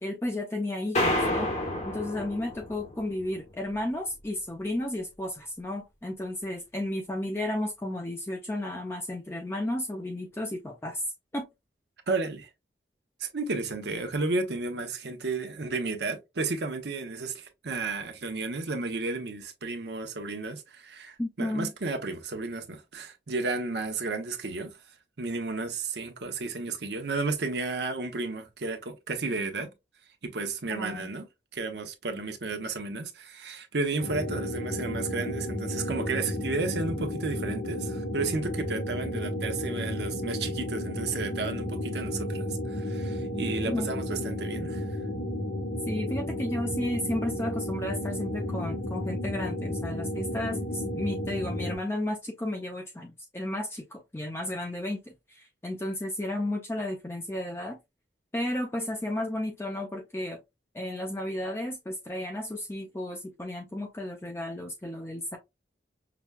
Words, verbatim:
él pues ya tenía hijos, ¿no? Entonces a mí me tocó convivir hermanos y sobrinos y esposas, ¿no? Entonces en mi familia éramos como dieciocho nada más entre hermanos, sobrinitos y papás. Órale. Es muy interesante. Ojalá hubiera tenido más gente de, de mi edad. Básicamente en esas uh, reuniones la mayoría de mis primos, sobrinos, bueno, más que nada primos, sobrinos no, ya eran más grandes que yo, mínimo unos cinco o seis años que yo. Nada más tenía un primo que era casi de edad y pues mi hermana, ¿no? Que éramos por la misma edad más o menos. Pero de ahí en fuera todos los demás eran más grandes, entonces como que las actividades eran un poquito diferentes, pero siento que trataban de adaptarse a los más chiquitos, entonces se adaptaban un poquito a nosotros y la pasamos bastante bien. Sí, fíjate que yo sí siempre estuve acostumbrada a estar siempre con, con gente grande, o sea, en las fiestas, mi, te digo, mi hermana el más chico me lleva ocho años, el más chico y el más grande veinte, entonces sí era mucha la diferencia de edad, pero pues hacía más bonito, ¿no? Porque en las navidades pues traían a sus hijos y ponían como que los regalos, que lo del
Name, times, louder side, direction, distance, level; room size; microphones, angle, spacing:
voice 1, 0.0-1.5 1.9-11.0 11.3-11.5 21.2-21.7 30.7-31.1 43.7-43.9 45.9-57.8 58.3-60.4 60.7-65.4, left 1 dB, 15° left, 0.4 m, -33 dB
sound 1, 0.9-3.4, left 1 dB, 40° left, 1.1 m, -29 dB
voice 2, 12.1-12.5 13.2-24.8 25.2-29.7 30.2-31.3 31.5-45.0, right 3 dB, 70° right, 0.8 m, -33 dB
sound 2, 34.0-51.8, left 1 dB, 65° left, 1.6 m, -33 dB
5.8 x 2.2 x 2.3 m
head